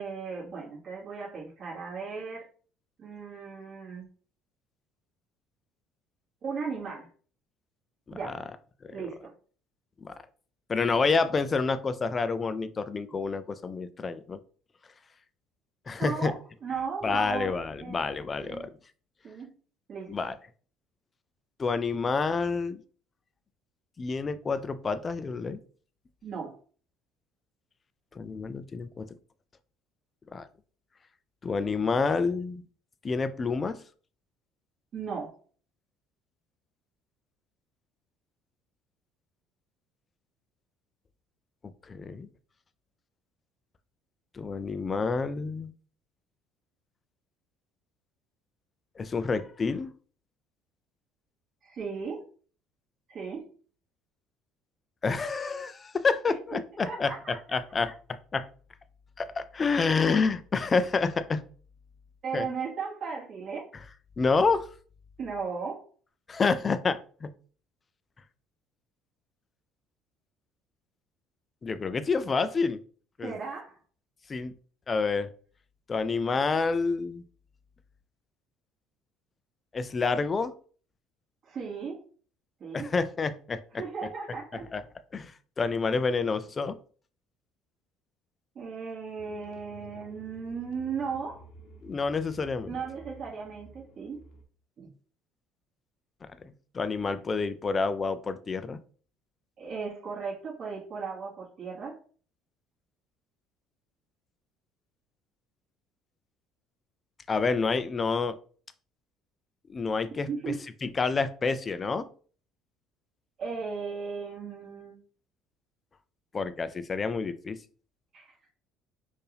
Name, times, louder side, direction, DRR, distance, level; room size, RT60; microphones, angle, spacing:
voice 1, 0.0-2.4 3.0-4.1 6.4-7.1 8.1-8.4 8.9-9.3 16.0-16.3 16.6-18.0 18.4-18.7 19.2-19.5 19.9-20.2 26.2-26.6 34.9-35.4 51.6-52.2 53.1-53.5 56.8-57.6 62.2-63.6 65.2-65.8 73.2-73.8 81.4-82.0 82.6-82.9 83.7-84.7 88.6-91.4 92.7-94.2 94.8-94.9 99.6-101.9 110.3-110.6 113.4-115.0 118.1-118.3, right 5 dB, 45° right, -5 dB, 1.8 m, -36 dB
voice 2, 10.7-14.4 15.9-16.3 17.0-18.7 20.1-20.3 21.6-22.8 24.0-25.6 28.1-29.1 30.3-30.5 31.4-32.6 33.0-33.8 41.9-42.3 44.3-45.7 49.0-49.9 55.0-58.5 59.2-61.4 62.3-62.5 64.2-64.7 66.3-67.3 71.6-72.8 73.2-73.4 74.3-74.5 74.9-75.3 75.9-77.2 79.7-80.5 82.7-83.8 84.7-84.8 85.1-86.8 91.8-92.8 96.2-98.8 107.3-108.4 109.7-110.5 110.8-112.1 116.3-117.6, left 4 dB, 25° left, 12 dB, 0.4 m, -28 dB
sound 1, 89.2-94.4, equal, 60° left, 0.8 m, -51 dB
4.4 x 2.6 x 3.4 m, 0.43 s
cardioid pair, 120°, 0 cm